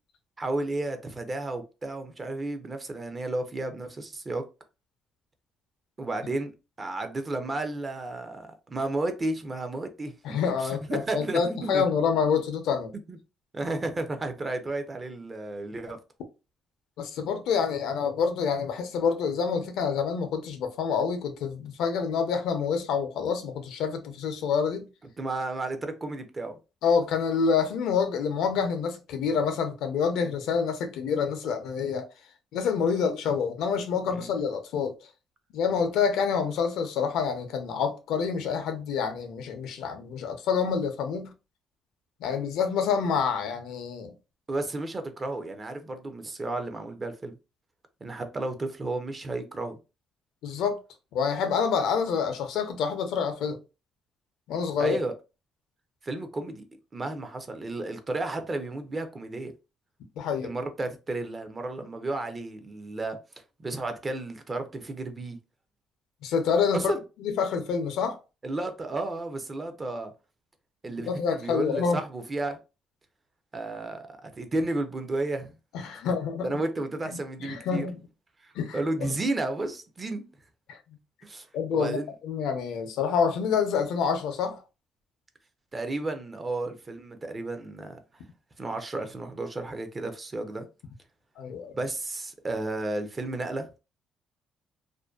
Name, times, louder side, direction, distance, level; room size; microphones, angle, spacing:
voice 1, 0.4-4.4 6.0-6.5 6.8-10.1 10.6-11.8 13.1-13.2 13.5-16.0 25.2-26.6 34.1-34.3 44.5-47.3 48.0-49.8 54.8-55.1 56.0-56.6 56.9-59.5 60.4-63.2 63.6-65.4 66.7-67.0 68.4-70.1 70.8-72.6 73.5-75.5 76.4-77.9 78.4-80.3 81.2-81.5 81.7-82.1 85.7-88.0 88.6-90.7 91.7-93.7, right 2 dB, 30° right, 0.5 m, -32 dB
voice 2, 10.2-12.9 17.0-24.9 26.8-32.1 32.5-34.9 35.5-41.3 42.2-44.1 50.4-50.8 51.1-53.6 54.5-55.0 60.2-60.5 66.2-66.9 67.2-68.2 71.1-72.0 75.7-76.6 77.4-78.0 78.6-78.8 80.7-80.8 81.5-82.0 82.2-84.6 91.4-91.7, left 6 dB, 80° left, 0.5 m, -27 dB
2.5 x 2.1 x 2.3 m
cardioid pair, 100°, 0 cm